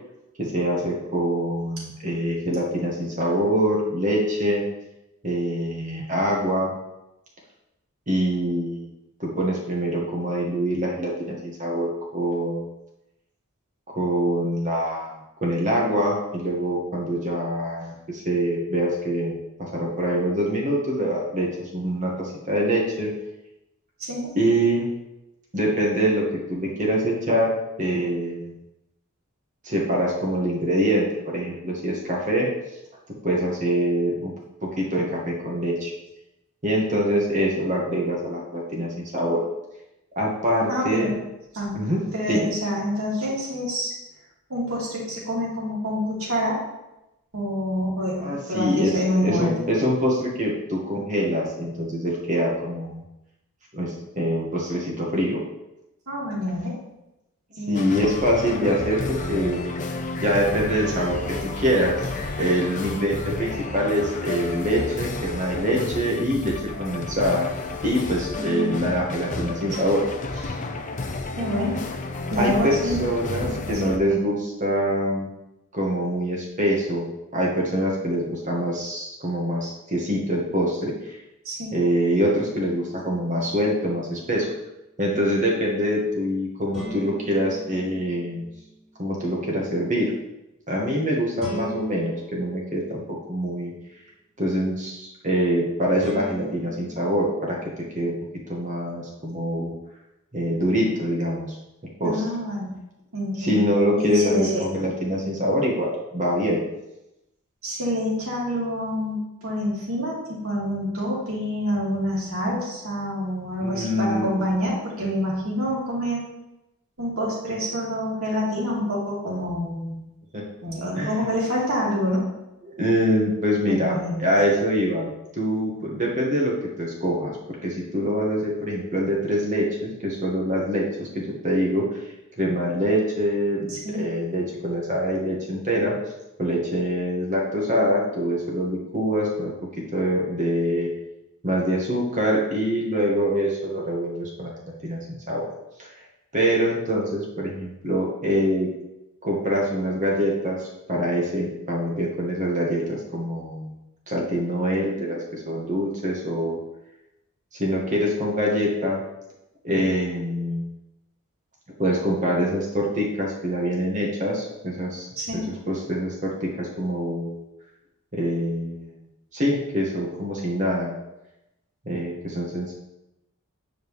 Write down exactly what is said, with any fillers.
que se hace con eh, gelatina sin sabor, leche, eh, agua, y tú pones primero como a diluir la gelatina sin sabor con, con la, con el agua, y luego cuando ya pues, eh, veas que pasaron por ahí unos dos minutos, le, da- le echas una tacita de leche y depende de lo que tú le quieras echar, eh, separas como el ingrediente. Por ejemplo, si es café, tú puedes hacer un poquito de café con leche y entonces eso lo agregas a la gelatina sin sabor. Ah, Aparte, pero, ah, ujú, pero, o dime. sea, entonces es un postre que se come como con cuchara o, o Ah, lo sí, haces es, en un es un, molde. es un postre que tú congelas, entonces él queda como pues, eh, un postrecito frío. Ah, vale, vale. Sí, es fácil de hacer porque ya depende del sabor que tú quieras. El ingrediente principal es eh, leche, crema de leche y leche condensada y pues eh, la gelatina sin sabor. Qué bueno. Y Hay algo así. personas que no Sí, les dime. gusta como muy espeso, hay personas que les gusta más como más tiesito el postre, Sí. eh, y otros que les gusta como más suelto, más espeso. Entonces depende de tú y cómo tú lo quieras, eh, cómo tú lo quieras servir. A mí me gusta más o menos, que no me quede tampoco muy... Entonces, eh, para eso la gelatina sin sabor, para que te quede un poquito más como eh, durito, digamos, el postre. Ah, vale. Si Entiendo. no lo Y quieres se, hacer con se, gelatina sin sabor, igual, va bien. se le echa algo por encima, tipo algún topping, alguna salsa o algo así para Mm, acompañar, porque me imagino comer un postre solo gelatina un poco como, como que le falta algo, ¿no? mm, pues ¿Qué mira, a pones? eso iba. Tú, pues, depende de lo que tú escojas, porque si tú lo vas a hacer, por ejemplo, el de tres leches, que es solo las leches que yo te digo, crema de leche, Sí, eh, leche condensada y leche entera, o leche lactosada, tú eso lo licúas con un poquito de, de más de azúcar y luego eso lo revuelves con la gelatina sin sabor. Pero entonces, por ejemplo, eh, compras unas galletas para ese, va muy bien con esas galletas como Saltín Noel, de las que son dulces, o si no quieres con galleta, em, puedes comprar esas torticas que ya vienen hechas, esas, sí. esos, pues, esas torticas como, eh, sí, que son como sin nada, eh, que son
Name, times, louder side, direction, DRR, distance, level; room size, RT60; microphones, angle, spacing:
voice 1, 0.4-4.6 5.2-6.7 8.1-8.9 9.2-12.6 13.9-19.4 19.7-21.5 21.7-23.1 24.3-24.9 25.5-26.2 26.5-27.5 27.8-28.5 29.6-31.0 31.3-32.5 33.2-34.3 34.6-35.9 36.6-39.4 40.1-41.1 41.7-42.0 42.3-42.5 48.2-48.9 49.2-53.0 53.7-55.4 57.7-59.6 60.2-62.0 62.4-66.5 66.8-67.5 67.8-70.0 70.3-70.5 72.4-75.3 75.7-77.1 77.3-80.9 81.7-84.5 85.0-88.5 89.0-90.1 90.7-93.0 93.3-93.7 94.4-97.6 97.9-98.1 98.5-99.7 100.3-101.6 102.0-102.2 103.4-106.6 113.6-114.5 120.3-120.4 120.9-121.1 122.6-123.9 124.2-126.5 126.8-127.3 127.6-131.1 131.4-131.8 132.4-135.9 136.4-139.5 139.9-140.9 141.4-144.5 144.8-145.4 145.8-145.9 146.3-148.7 149.2-153.7 154.1-156.6 157.6-159.0 159.6-160.7 161.8-165.1 165.3-167.4 168.1-168.9 169.3-170.9 171.8-172.7, equal, 35° right, -2 dB, 1.5 m, -24 dB
voice 2, 24.0-24.3 40.7-41.1 41.5-41.7 42.1-43.9 44.5-46.6 47.3-49.6 56.1-56.7 57.6-57.9 68.4-68.9 71.4-71.8 72.3-73.0 73.4-74.2 81.4-81.7 102.0-102.7 103.1-103.6 104.0-104.6 107.6-116.2 117.0-120.0 120.6-122.3 123.6-124.3 133.7-134.0 165.2-165.5, equal, 70° right, -5 dB, 2.7 m, -27 dB
sound 1, 57.7-74.0, left 3 dB, 35° left, 0.6 m, -32 dB
sound 2, 82.8-83.8 86.7-88.9 91.4-93.5 96.0-98.2, equal, ahead, 2.3 m, -39 dB
9.2 x 5.2 x 3.2 m, 0.91 s
head